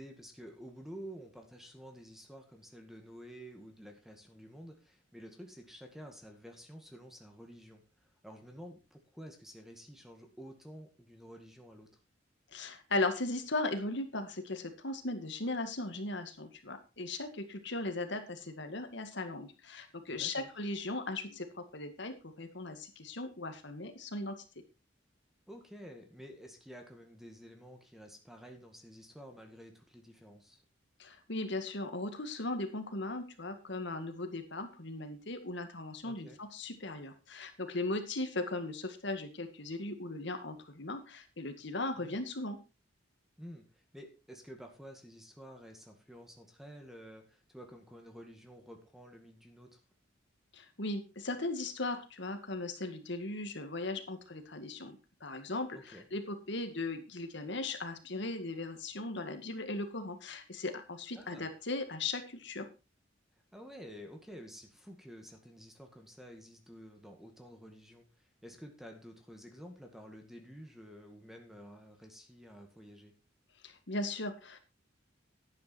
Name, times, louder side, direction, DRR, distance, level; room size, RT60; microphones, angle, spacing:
voice 1, 0.0-11.9 20.1-20.5 25.5-30.6 36.0-36.4 42.0-42.2 43.4-49.8 55.7-56.1 61.1-61.5 63.5-73.1, equal, ahead, 3 dB, 2.1 m, -51 dB
voice 2, 12.5-24.4 31.0-42.6 50.5-62.7 73.6-74.6, left 2 dB, 65° left, 7 dB, 2.0 m, -38 dB
11.0 x 9.5 x 4.4 m, 0.31 s
head